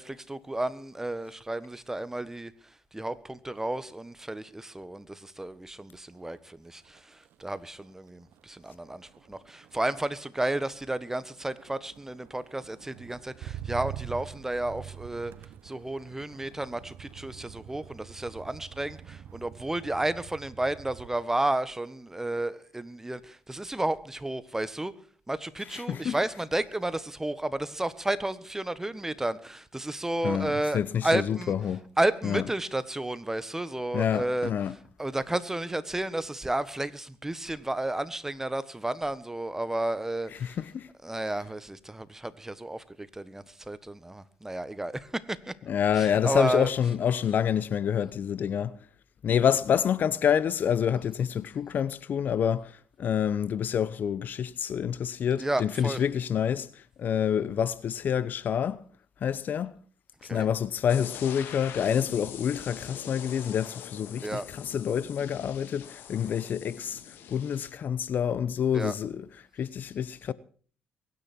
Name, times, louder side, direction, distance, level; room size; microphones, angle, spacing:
voice 1, 0.0-2.5 2.9-15.3 15.6-24.9 25.3-31.6 32.0-34.5 35.0-40.6 41.0-45.5 45.9-46.7 55.4-56.0 60.2-60.5 64.2-64.5 68.7-68.9, right 1 dB, 10° right, 1.5 m, -32 dB
Motor vehicle (road), 6.2-6.5 6.8-21.3 21.7-22.1, right 10 dB, 70° right, 1.1 m, -45 dB
voice 2, 25.7-26.2 30.2-31.9 32.2-32.4 33.9-34.8 40.4-40.9 45.7-48.8 49.2-58.8 59.2-59.8 60.3-69.3 69.5-70.3, left 8 dB, 55° left, 0.9 m, -27 dB
sound 1, 60.9-67.7, left 9 dB, 75° left, 3.2 m, -43 dB
23.0 x 10.5 x 4.5 m
supercardioid pair, 80°, 4 cm